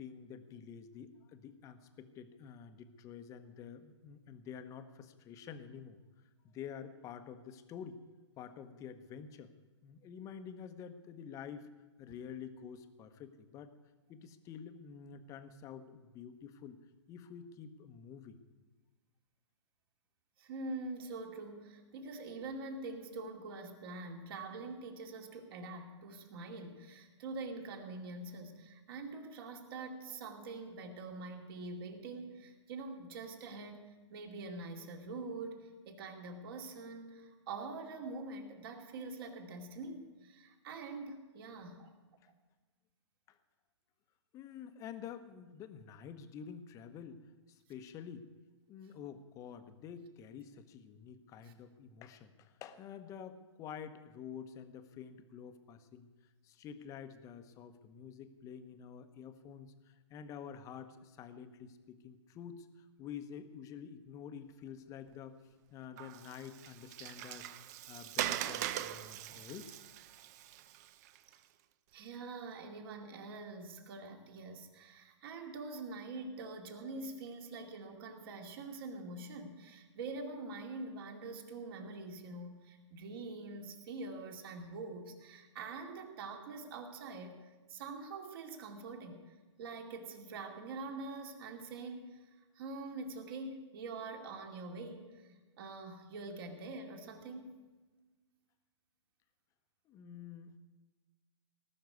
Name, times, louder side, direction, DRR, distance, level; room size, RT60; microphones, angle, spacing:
voice 1, 0.0-6.0 6.4-8.0 8.4-9.5 9.8-11.7 12.0-13.7 14.1-16.8 17.1-18.4 42.2-42.3 43.3-43.4 44.3-48.3 48.7-56.1 56.4-65.4 65.7-69.8 99.9-100.5, left 7 dB, 20° left, 10 dB, 0.9 m, -49 dB
voice 2, 20.4-33.8 34.1-41.9 51.4-51.5 71.9-87.4 87.7-97.6, right 3 dB, 50° right, 3 dB, 2.5 m, -45 dB
Water, 66.0-71.3, right 12 dB, 35° right, 0.6 m, -41 dB
18.5 x 6.5 x 9.4 m, 1.3 s
hypercardioid pair, 140°, 15 cm